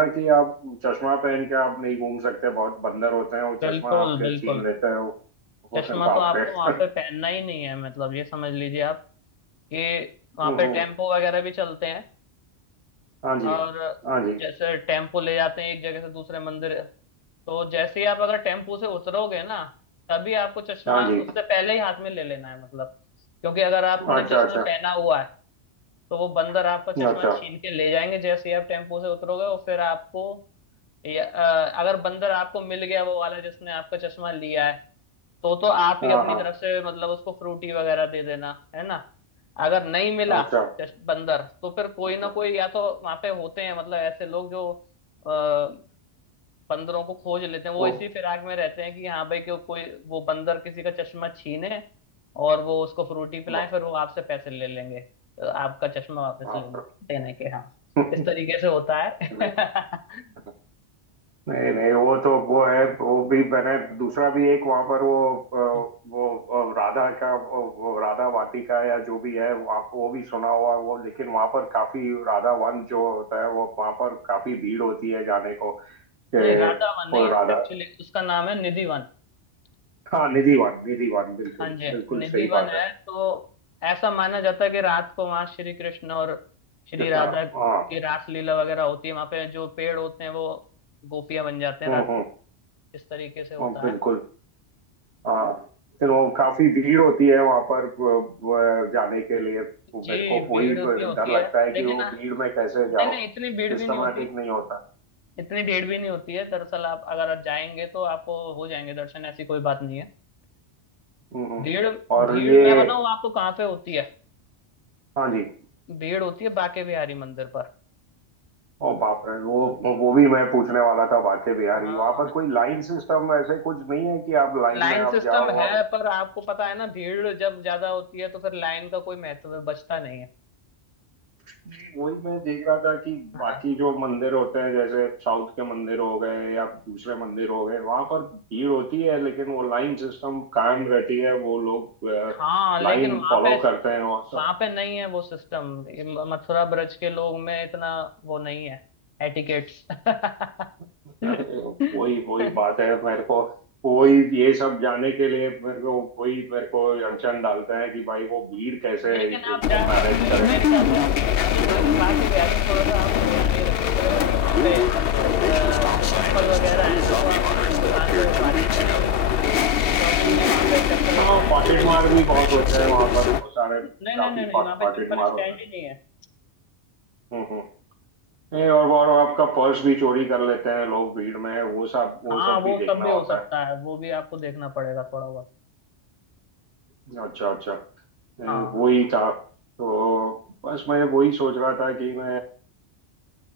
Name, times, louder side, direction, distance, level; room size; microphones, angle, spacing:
voice 1, 0.0-5.1 5.7-6.8 10.4-10.8 13.2-13.6 14.0-14.4 20.9-21.2 24.0-24.7 27.0-27.4 36.0-36.4 40.3-40.7 47.8-48.0 53.5-53.6 56.4-56.8 58.0-58.1 59.3-59.5 61.5-76.0 76.3-76.7 77.1-77.7 80.1-82.8 87.1-87.8 91.9-92.2 93.6-94.2 95.2-95.6 96.0-103.2 103.7-104.8 111.3-111.7 112.1-112.9 115.2-115.5 118.8-125.7 131.7-142.4 142.8-144.4 151.2-153.5 153.8-160.5 167.0-167.1 170.2-170.6 171.2-173.8 174.2-175.4 177.3-177.7 178.5-183.4 187.1-187.8 188.4-189.4 189.8-190.4 190.6-192.4, right 4 dB, 65° right, 1.4 m, -23 dB
voice 2, 3.6-4.6 5.7-9.0 9.7-12.0 13.4-14.0 14.4-16.9 17.5-19.7 20.1-22.9 23.4-25.3 26.1-30.4 31.0-34.8 35.4-39.0 39.6-40.5 40.8-44.8 45.2-45.8 46.7-51.8 52.4-55.0 55.4-56.8 57.1-57.7 58.1-60.3 76.4-77.4 77.7-79.1 81.6-83.4 83.8-86.4 86.9-87.5 87.9-90.6 91.0-92.0 92.9-93.9 100.0-102.2 103.0-104.3 105.4-110.1 111.6-114.1 115.9-117.7 121.8-122.3 124.7-130.3 133.3-133.6 142.3-143.6 144.3-148.8 149.2-150.7 151.2-151.5 151.8-152.0 152.4-152.6 159.0-161.1 161.4-164.9 165.4-169.1 170.0-171.9 173.8-176.0 182.3-185.4 188.5-188.8, left 7 dB, 90° left, 1.2 m, -26 dB
sound 1, 159.6-173.4, left 10 dB, 60° left, 0.8 m, -21 dB
9.0 x 7.1 x 4.0 m
omnidirectional pair, 1.2 m